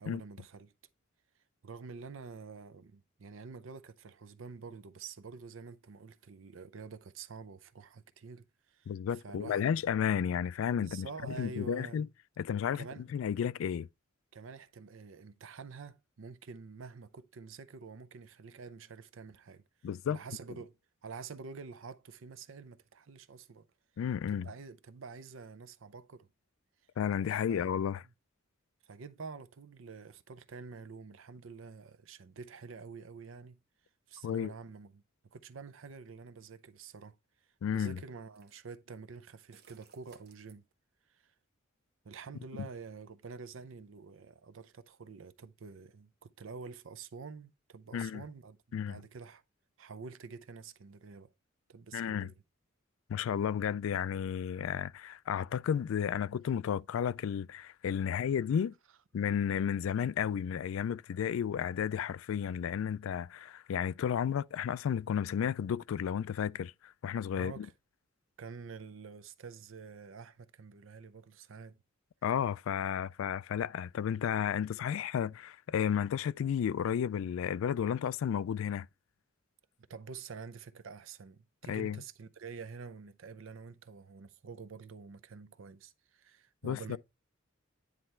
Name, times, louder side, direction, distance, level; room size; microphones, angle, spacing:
voice 1, 0.0-0.7 1.6-9.7 10.7-12.0 12.7-13.1 14.3-19.6 20.1-20.8 21.0-23.7 24.3-26.3 27.3-27.7 28.0-28.1 28.8-33.6 34.1-35.0 35.3-37.2 37.7-40.6 41.1-41.3 42.0-49.4 49.8-51.3 51.7-52.3 67.3-67.7 68.4-71.8 79.8-87.0, right 5 dB, 70° right, 0.6 m, -48 dB
voice 2, 8.9-11.1 11.4-12.1 12.4-12.8 13.1-13.9 19.8-20.2 24.0-24.5 27.0-28.0 34.2-34.5 37.6-38.0 42.6-42.7 47.9-48.2 48.7-49.0 51.9-52.3 53.1-58.7 59.1-67.7 72.2-78.9 81.7-82.0 86.6-87.0, left 8 dB, 80° left, 0.3 m, -32 dB
sound 1, 36.4-36.6 38.0-38.6 39.5-40.6, right 5 dB, 50° right, 0.9 m, -61 dB
9.7 x 3.3 x 4.3 m
head